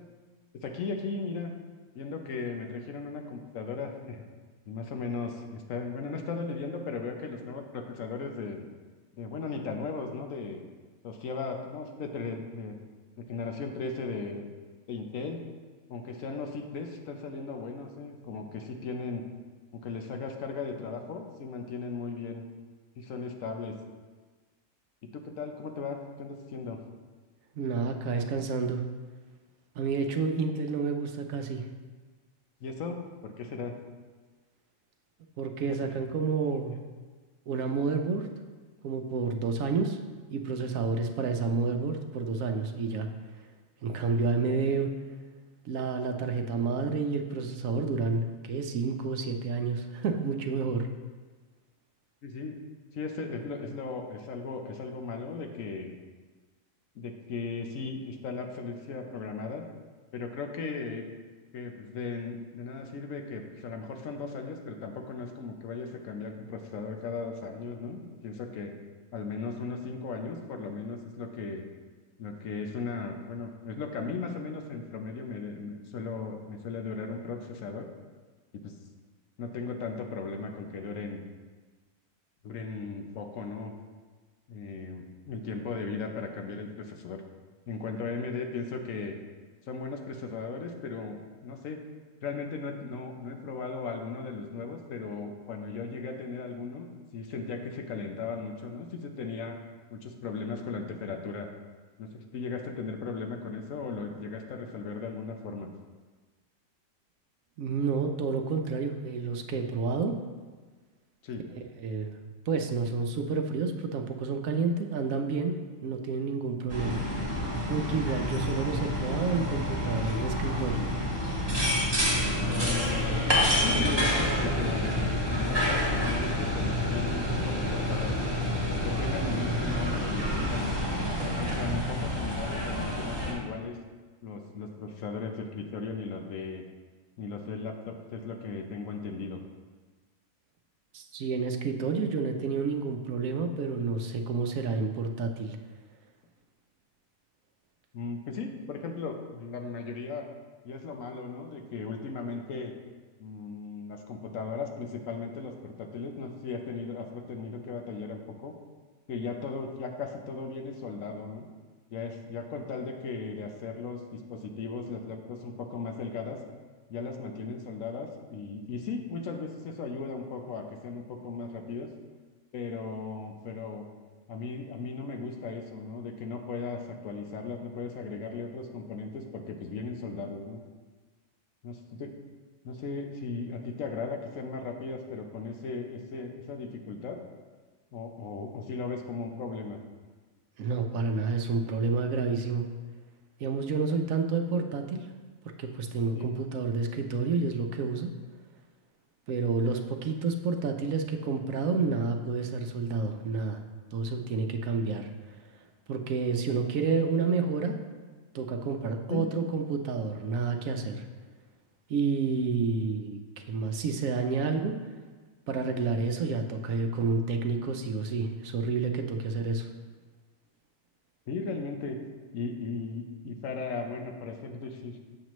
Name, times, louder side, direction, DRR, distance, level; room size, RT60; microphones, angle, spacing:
voice 1, 0.5-1.5 1.9-4.2 4.7-8.6 9.2-10.6 11.0-12.8 13.2-14.5 14.9-15.4 15.9-19.2 19.7-22.4 23.0-23.8 25.0-26.8 32.6-33.7 35.7-35.8 52.2-52.6 52.9-56.0 56.9-59.6 60.1-61.0 61.5-68.7 69.1-71.7 72.2-77.9 78.5-78.8 79.4-81.2 82.4-83.7 84.5-87.2 87.7-89.2 89.7-91.8 92.2-99.6 99.9-101.5 102.0-105.7 111.2-111.4 122.4-123.2 123.6-128.3 128.7-130.8 131.2-133.8 134.2-136.6 137.2-139.4 147.9-150.3 150.6-152.7 153.2-158.5 159.1-161.5 161.9-166.4 166.9-171.9 172.5-173.8 174.3-180.6 181.6-182.1 182.6-187.2 187.9-189.8 196.1-196.3 209.1-209.2 221.3-222.0 222.3-225.0, left 4 dB, 75° left, 4 dB, 1.2 m, -37 dB
voice 2, 27.5-28.8 29.8-31.7 35.4-36.8 37.5-38.3 38.8-40.0 40.3-43.1 43.8-45.0 45.6-50.9 107.6-110.2 111.8-112.2 112.5-115.6 115.8-117.0 117.7-120.9 140.9-145.6 190.6-192.6 193.4-195.1 195.6-198.1 199.3-203.6 203.9-205.1 205.9-207.8 208.3-211.0 211.9-214.8 215.5-219.7, right 4 dB, 80° right, 5 dB, 1.1 m, -29 dB
sound 1, 116.7-133.3, left 1 dB, 20° right, 1.6 m, -28 dB
7.6 x 6.8 x 3.1 m, 1.4 s
omnidirectional pair, 1.4 m